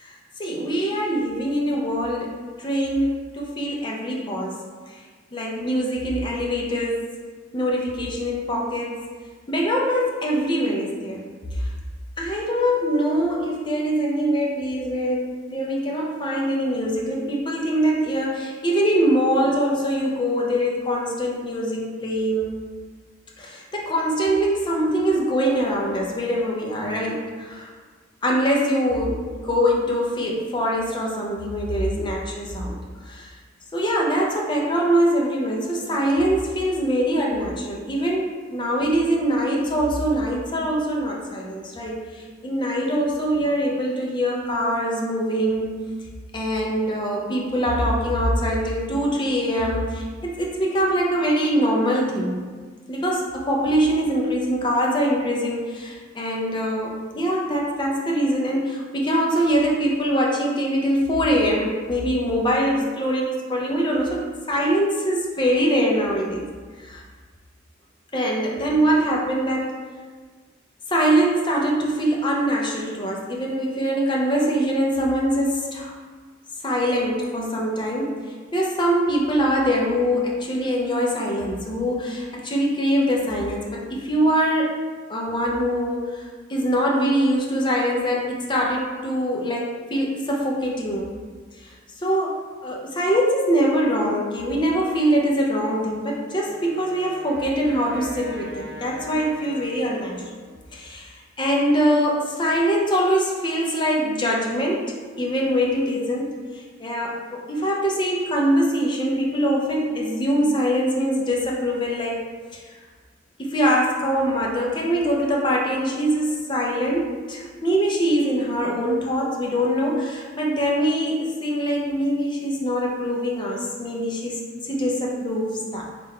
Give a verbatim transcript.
See, we are living in a world trained to feel every pause, like music in elevators, notification in pockets, background noise everywhere is there. I do not know if there is anywhere place where, where we cannot find any music. Like people think that yeah, even in malls also you go, there is constant music playing. The constant like something is going around us wherever we are, right? Unless you go into a fa- forest or something where there is natural sound. So yeah, that's a background noise everywhere. So silence feels very unnatural. Even nowadays in nights also, nights are also not silence, right? In night also we are able to hear cars moving and uh, people are talking outside till two, three a m. It's, it's become like a very normal thing because the population is increasing, cars are increasing, and uh, yeah, that's that's the reason. And we can also hear that people watching T V till four a m. Maybe mobile exploring, scrolling, we don't know. So silence is very rare nowadays. And then what happened that silence started to feel unnatural to us. Even if you're in a conversation and someone says silent for some time, because some people are there who actually enjoy silence, who actually crave the silence. But if you are uh, one who is not very used to silence, then it started to like feel suffocating. So uh, silence is never wrong. Okay? We never feel it is a wrong thing, but just because we have forgotten how to sit with it, that's why it feels very unnatural. And uh, silence always feels like judgment, even when it isn't. Yeah, if I have to say in conversation, people often assume silence means disapproval. Like if we ask our mother, can we go to the party, and she's just silent, maybe she is in her own thoughts, we don't know. But then we think like maybe she's not approving us, maybe she's, she disapproves that.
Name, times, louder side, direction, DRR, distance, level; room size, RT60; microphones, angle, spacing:
voice 1, 0.0-2.3 2.6-4.6 4.9-5.0 5.3-7.0 7.5-9.1 9.5-11.2 11.5-11.7 12.2-22.6 23.4-27.7 28.2-33.3 33.7-45.8 46.3-52.4 52.9-66.4 66.8-67.0 68.1-69.8 70.9-76.0 76.6-84.8 85.1-86.2 86.5-91.1 91.6-100.2 100.7-112.2 112.5-112.6 113.4-125.8, equal, 25° left, -2 dB, 0.6 m, -23 dB
Wind instrument woodwind instrument, 96.2-100.5, right 1 dB, 55° right, 0.8 m, -39 dB
3.7 x 2.5 x 4.3 m, 1.5 s
head